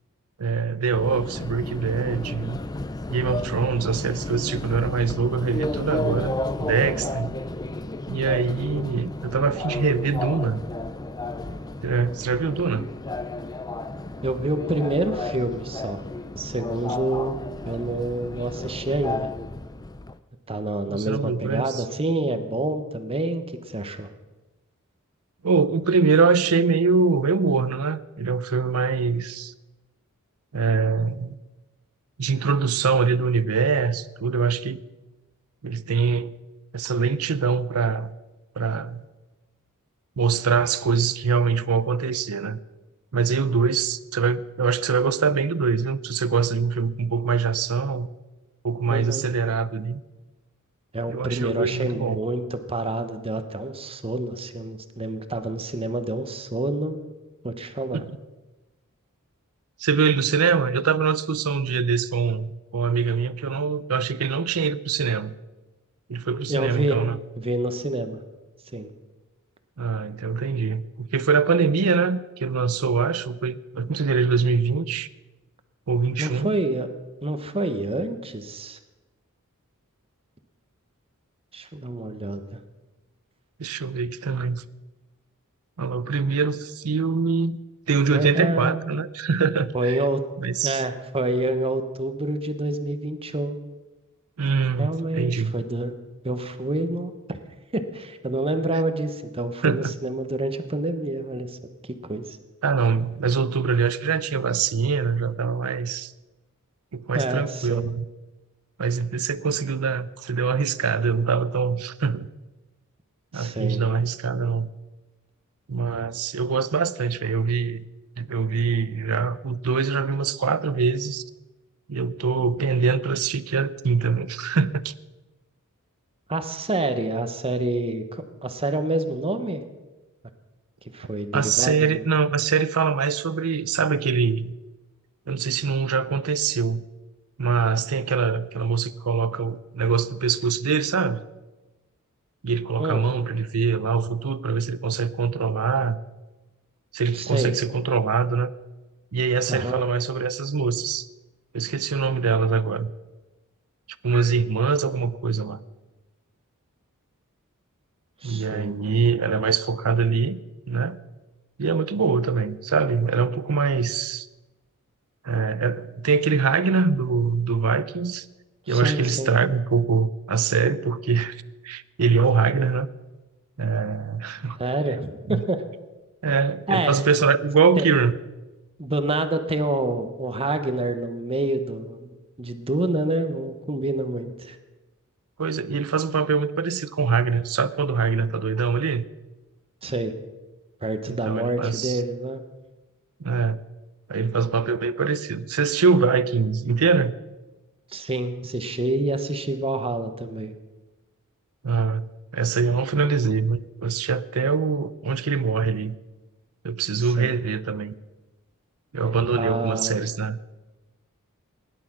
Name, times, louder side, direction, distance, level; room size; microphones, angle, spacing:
voice 1, 0.4-2.6 3.1-7.4 8.1-10.6 11.8-12.9 20.9-21.8 25.4-29.5 30.5-31.3 32.2-34.8 35.6-36.3 36.7-38.1 38.6-39.0 40.2-42.6 43.1-48.1 48.6-50.0 51.1-52.2 57.9-58.1 59.8-65.3 66.1-67.2 69.8-75.1 75.9-76.5 83.6-84.6 85.8-87.6 87.9-90.0 90.4-90.8 94.4-95.5 99.6-99.9 102.6-106.1 106.9-108.1 108.8-112.3 113.3-114.7 115.7-117.9 118.2-121.2 121.9-124.9 131.3-134.5 135.3-136.9 137.4-141.2 142.4-146.0 146.9-148.5 149.1-151.1 151.5-152.9 154.0-155.6 158.2-160.4 160.7-161.0 161.6-164.3 165.2-168.3 168.7-172.9 173.6-174.6 175.3-175.4 176.2-178.1 185.4-189.0 191.1-192.0 193.2-193.6 194.1-197.1 201.6-202.0 202.3-206.0 206.6-208.0 208.9-210.4, right 5 dB, 85° right, 0.6 m, -23 dB
Subway metro underground, 0.9-20.2, left 2 dB, 20° left, 0.5 m, -32 dB
voice 2, 12.3-12.6 14.2-16.0 16.3-17.3 17.6-19.3 20.5-24.1 48.9-49.3 50.9-57.0 57.4-58.0 66.5-67.0 67.4-68.2 68.7-68.9 76.2-76.9 77.2-78.8 81.5-82.6 88.1-88.8 89.7-90.2 90.6-93.6 94.8-95.9 96.2-97.4 97.7-101.6 101.8-102.4 107.1-107.9 113.3-113.8 126.3-129.6 130.9-132.0 142.8-143.0 147.1-147.5 149.5-149.9 154.1-154.3 158.2-158.8 168.7-169.3 174.6-175.6 176.7-176.9 177.8-177.9 178.8-184.6 189.8-190.1 190.8-192.4 197.9-200.5 207.2-207.3 209.3-210.0, right 2 dB, 25° right, 1.1 m, -27 dB
17.0 x 11.0 x 6.1 m
head